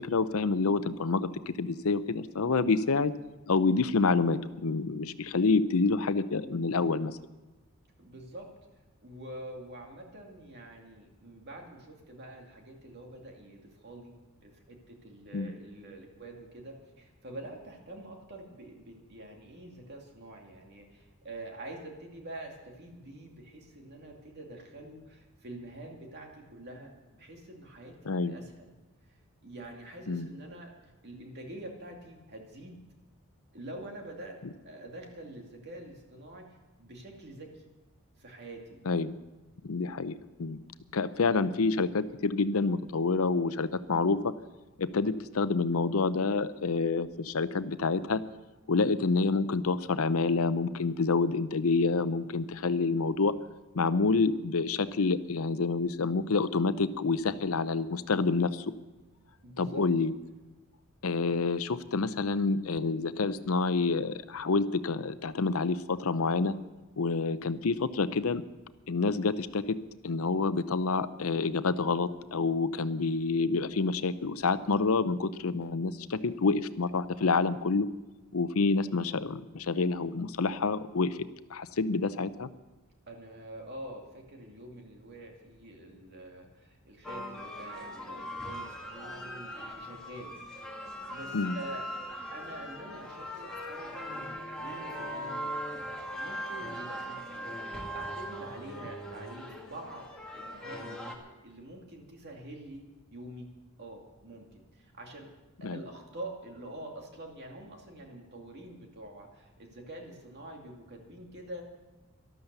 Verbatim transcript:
فكرة وفاهم لغة البرمجة بتتكتب إزاي وكده، فهو بيساعد أو بيضيف لمعلوماته، م مش بيخلّيه يبتدي له حاجة ك من الأول مثلًا. بالضبط. و وعامةً يعني بعد ما شُفت بقى الحاجات اللي هو بدأ يضيفها لي في حتّة ال إمم. ال الأكواد وكده، فبدأت أهتم أكتر ب ب يعني إيه الذكاء الصناعي، يعني آآ عايز أبتدي بقى أستفيد بيه بحيث إن أنا أبتدي أدخّله في المهام بتاعتي كلّها، بحيث إن حياتي تبقى أيوه. أسهل. يعني حاسس إمم. إن أنا الإنتاجية بتاعتي هتزيد لو أنا بدأت أدخّل الذكاء الاصطناعي بشكل ذكي في حياتي. أيوه، دي حقيقة. إمم. ك فعلًا في شركات كتير جدًا متطوّرة وشركات معروفة ابتدت تستخدم الموضوع ده آآ في الشركات بتاعتها، ولقت إن هي ممكن توفّر عمالة، ممكن تزوّد إنتاجية، ممكن تخلّي الموضوع معمول بشكل يعني زي ما بيسموه كده أوتوماتيك ويسهّل على المستخدم نَفْسه. طَب قُل بالضبط. لي آآ شُفت مثلًا الذكاء الاصطناعي حاولت ك تعتمد عليه في فترة معيّنة، وكان في فترة كده الناس جات اشتكت إن هو بيطلّع آآ إجابات غلط أو كان بي بيبقى في مشاكل، وساعات مرّة من كتر ما الناس اشتكت وقف مرّة واحدة في العالم كُلّه، وفي ناس مشا مشاغلها ومصالحها وقفت، حسّيت بده ساعتها؟ أنا آه، فاكر اليوم اللي وقع فيه ال الخاتم بتاع الذكاء الاصطناعي وما كانش شغّال. بس إمم. أنا إن أنا شخص فعلًا ليّا في البرمجة، ممكن أعتمد عليها عليه في بعض الحاجات اللي ممكن تسهّل لي يومي، آه ممكن، عشان أيوه. الأخطاء اللي هو أصلًا يعني هم أصلًا يعني المطوّرين بتوع الذكاء الاصطناعي بيبقوا كاتبين كده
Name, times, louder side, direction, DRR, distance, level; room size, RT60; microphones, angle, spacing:
voice 1, 0.0-3.1 3.5-7.2 15.3-15.5 28.1-28.3 30.1-30.3 38.9-39.2 39.6-40.6 40.9-44.3 44.8-48.2 48.7-53.3 53.7-58.7 59.6-60.1 61.0-66.6 67.0-68.4 68.9-69.8 70.0-77.9 78.3-81.2 81.5-82.5 91.3-91.6 105.6-105.8, left 4 dB, 75° left, 13 dB, 0.7 m, -28 dB
voice 2, 8.0-8.5 9.0-14.1 14.4-27.9 28.2-28.7 29.4-30.7 31.0-32.8 33.5-34.4 34.6-36.5 36.8-37.7 38.2-38.8 59.4-59.9 83.1-91.9 92.3-95.5 96.2-97.6 97.9-101.0 101.4-102.8 103.1-105.3 105.6-111.6, right 1 dB, 50° right, 1 dB, 2.5 m, -46 dB
School Band Warm-Up, 87.0-101.2, equal, 5° left, 1.9 m, -40 dB
13.0 x 12.0 x 6.8 m, 1.1 s
head